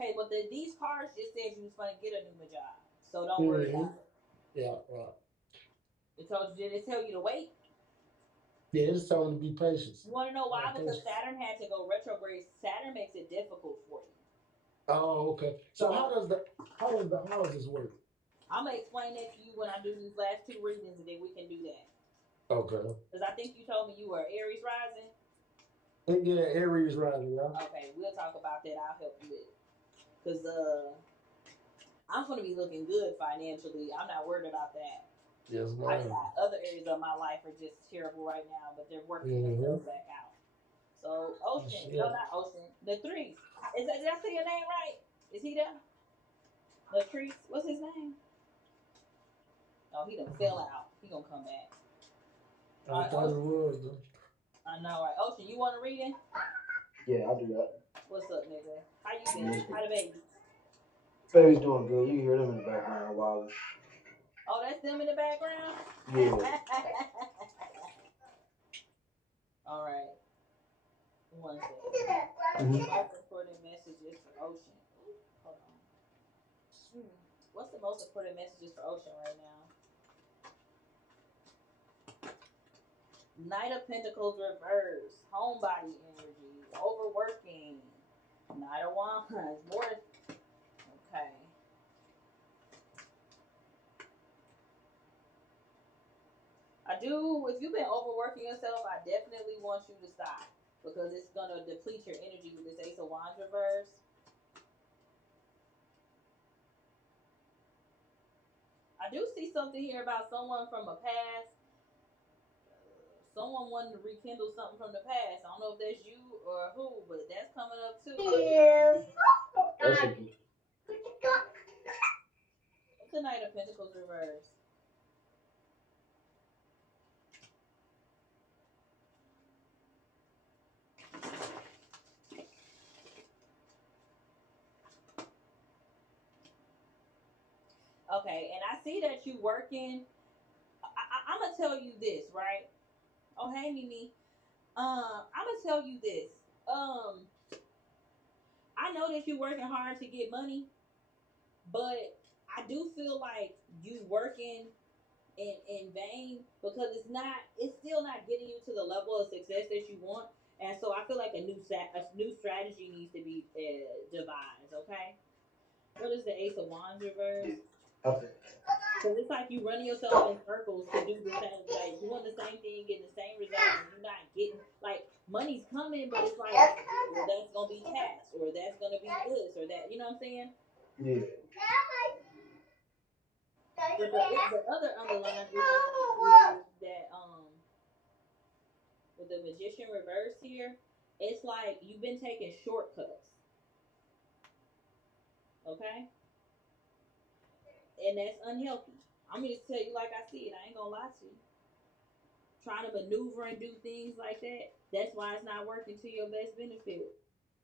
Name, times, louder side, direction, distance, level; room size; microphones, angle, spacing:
voice 1, 0.0-2.2 2.5-2.7 3.1-3.9 6.3-7.4 10.0-13.0 13.3-13.8 15.8-16.1 18.5-21.6 23.1-25.1 27.5-29.4 30.3-30.9 32.1-35.0 35.8-37.4 37.6-39.2 39.6-40.3 41.0-43.3 43.6-44.9 45.3-45.7 46.9-48.1 49.9-50.8 51.1-51.6 52.9-53.3 54.7-56.1 58.1-58.8 59.0-60.2 64.5-67.3 67.7-67.9 69.7-70.1 71.3-71.8 72.5-73.8 74.0-74.1 74.4-74.5 76.9-77.1 77.6-78.5 78.8-79.3 83.4-85.0 85.3-85.9 86.2-86.3 86.7-87.8 88.5-90.0 91.1-91.3 96.9-99.8 100.2-100.4 101.0-103.8 109.0-111.4 113.4-116.0 116.4-118.2 123.1-124.4 131.2-131.6 138.1-140.0 141.0-142.6 143.4-144.1 144.8-146.2 146.7-147.2 148.8-150.6 151.7-152.1 152.5-153.5 153.8-154.7 155.4-160.2 160.6-165.1 166.0-167.5 169.0-174.5 174.8-175.0 175.3-176.6 177.1-180.5 184.0-185.6 186.2-187.3 189.3-190.7 191.2-193.1 195.7-196.0 198.0-198.8 199.3-201.1 202.7-204.7 204.9-207.1, equal, 10° right, 0.5 m, -38 dB
voice 2, 3.4-3.9 4.5-5.1 5.5-5.7 8.7-10.0 10.5-11.0 14.9-16.4 16.8-17.9 22.5-22.9 26.1-27.6 35.5-36.1 39.2-39.8 41.1-41.3 41.7-42.1 50.3-50.4 52.9-54.0 76.7-76.9, right 3 dB, 75° right, 0.6 m, -32 dB
voice 3, 56.3-57.7 59.4-59.6 61.3-63.7 66.1-66.4 66.8-66.9 71.6-73.0 118.2-120.3 120.9-121.5 121.8-122.2 167.4-167.5 168.0-168.2 168.4-169.0 170.1-170.2 170.9-171.0 171.3-171.4 171.7-171.8 173.5-173.8 176.1-176.2 176.5-177.2 178.0-178.1 179.1-179.2 181.0-182.1 183.8-184.5 185.6-186.5, right 1 dB, 10° left, 1.2 m, -27 dB
3.0 x 2.1 x 2.8 m
wide cardioid pair, 115°, 16 cm